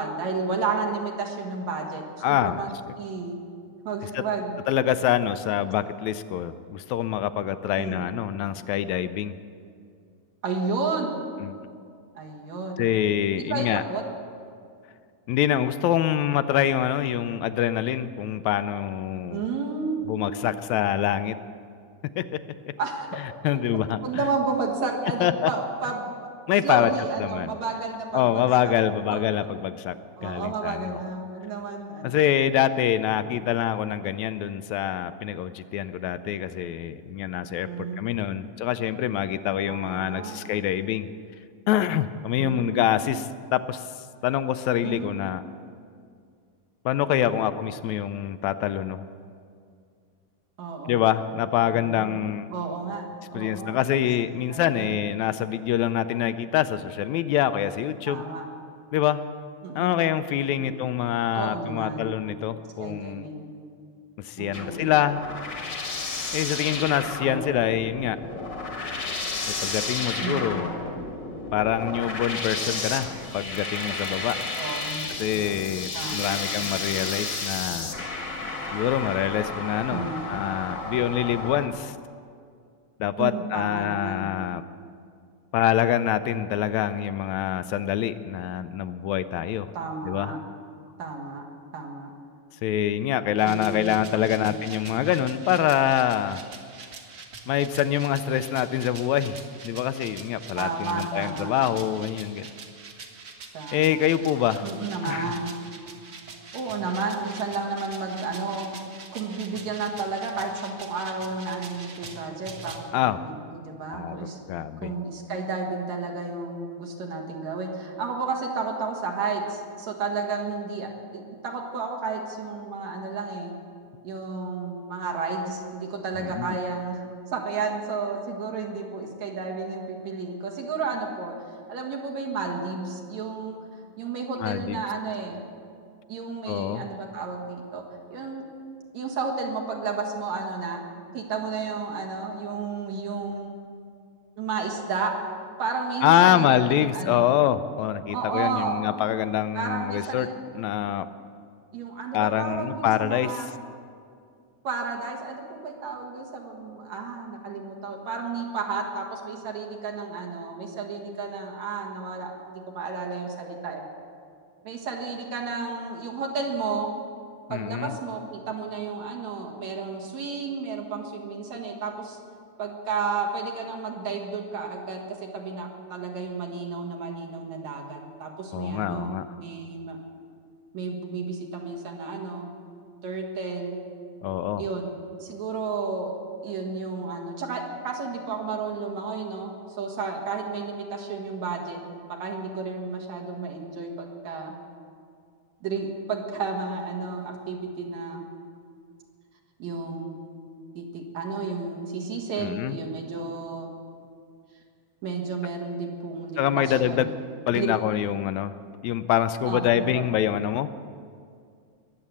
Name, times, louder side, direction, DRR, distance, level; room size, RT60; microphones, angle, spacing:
voice 1, 0.0-2.0 2.3-3.4 3.8-4.6 7.8-8.0 10.4-11.2 12.2-12.9 13.4-14.0 19.3-20.0 22.8-23.2 23.5-23.6 24.0-26.3 26.6-28.7 29.1-29.5 30.2-32.3 33.1-33.4 37.7-38.0 39.7-40.5 42.4-42.9 44.8-45.2 47.2-47.4 50.6-51.0 51.6-52.2 52.5-53.8 54.3-54.9 58.1-58.4 59.6-60.0 60.6-60.7 61.3-62.1 62.8-63.5 64.4-64.8 67.0-67.4 70.2-70.7 74.6-75.1 75.9-76.4 79.9-80.2 83.2-84.3 89.7-90.4 91.0-91.4 91.7-92.1 93.4-93.9 94.4-94.6 100.6-101.5 103.5-104.0 104.6-105.5 106.5-108.8 109.1-114.4 114.8-123.6 124.0-127.0 127.3-131.4 131.7-135.4 136.1-138.5 138.9-140.8 141.1-143.6 144.4-145.1 145.6-147.3 148.1-148.9 149.5-150.3 151.7-153.5 154.6-163.8 164.6-166.9 167.5-172.2 172.6-180.0 180.7-182.5 183.0-183.8 184.6-186.2 186.4-191.8 192.1-194.5 195.6-198.2 199.6-200.2 200.7-203.7 205.0-207.1 207.5-207.8 209.5-210.0, right 4 dB, 70° right, 1 dB, 3.0 m, -32 dB
voice 2, 2.2-2.7 4.1-4.2 4.7-9.3 11.4-11.6 12.8-13.8 15.3-19.4 20.1-21.4 22.2-22.4 23.4-24.0 25.2-25.5 26.5-26.9 27.2-27.5 28.1-30.0 30.2-31.0 32.0-37.7 38.0-41.1 41.7-43.9 44.2-45.4 46.9-49.0 50.9-52.5 53.3-58.2 58.9-59.2 59.8-63.3 64.2-65.2 66.3-68.2 69.6-70.7 71.5-74.4 75.2-78.0 78.7-82.0 83.0-84.6 85.5-89.7 90.0-90.4 92.6-96.4 97.5-99.4 99.6-102.5 103.7-104.6 105.0-105.3 112.9-113.2 113.9-114.9 126.2-126.6 134.4-134.8 136.5-136.9 146.0-150.3 150.6-151.1 152.1-153.3 167.5-167.9 178.5-179.2 184.2-184.6 202.4-202.8 206.4-207.1 207.5-208.5 208.8-210.7, left 11 dB, 80° left, 13 dB, 1.9 m, -25 dB
sound 1, 64.5-81.7, left 3 dB, 40° left, 1.4 m, -32 dB
sound 2, 93.4-112.8, right 4 dB, 50° right, 1.5 m, -44 dB
21.5 x 7.8 x 8.3 m, 2.3 s
omnidirectional pair, 3.4 m